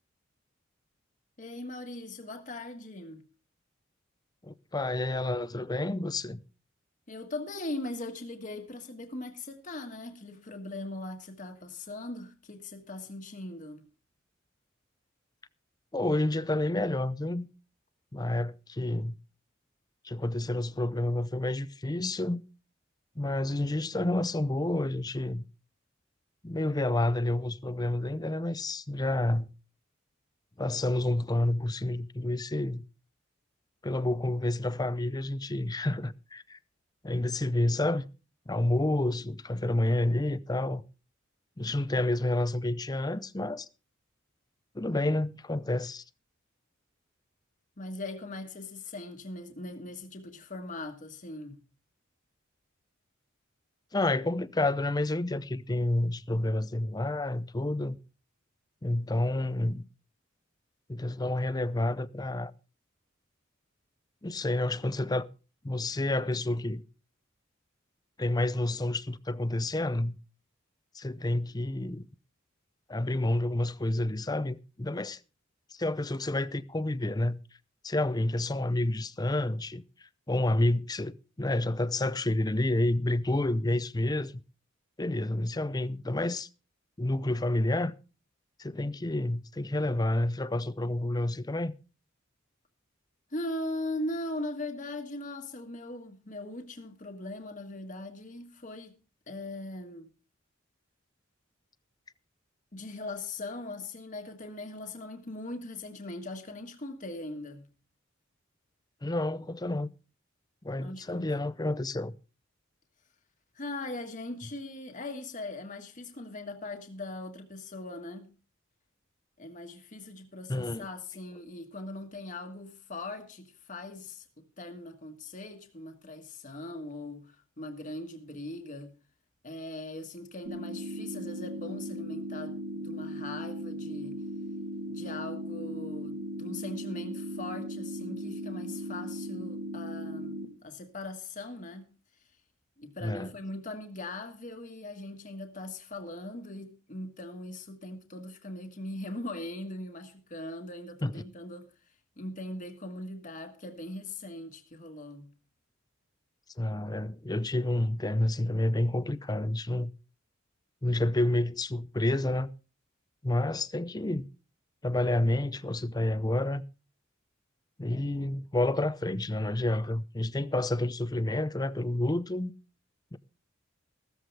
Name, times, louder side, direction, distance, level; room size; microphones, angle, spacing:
voice 1, 1.4-3.3 7.1-13.8 47.8-51.6 93.3-98.9 99.3-100.1 102.7-107.7 110.8-111.3 113.5-118.3 119.4-128.9 129.4-134.2 134.9-141.9 142.2-142.3 142.8-155.3, left 2 dB, 40° left, 1.6 m, -40 dB
voice 2, 4.4-6.4 15.9-17.5 18.1-19.1 20.0-22.4 23.2-25.4 26.4-29.5 30.6-32.8 33.8-36.6 37.0-38.0 38.5-40.8 41.6-43.7 44.7-46.0 53.9-58.0 58.8-59.8 60.9-62.5 64.2-65.3 65.6-66.8 68.2-70.2 70.9-72.1 72.9-75.2 75.7-77.4 77.8-84.4 85.0-86.5 87.0-87.9 88.6-91.7 109.0-109.9 110.6-112.1 120.5-120.9 143.0-143.3 151.0-151.1 156.6-159.9 160.8-162.5 163.2-164.2 164.8-166.6 167.8-172.5 173.1-173.2, left 1 dB, 20° left, 0.6 m, -29 dB
sound 1, 130.4-140.5, equal, 70° right, 2.9 m, -37 dB
15.0 x 14.0 x 3.3 m
head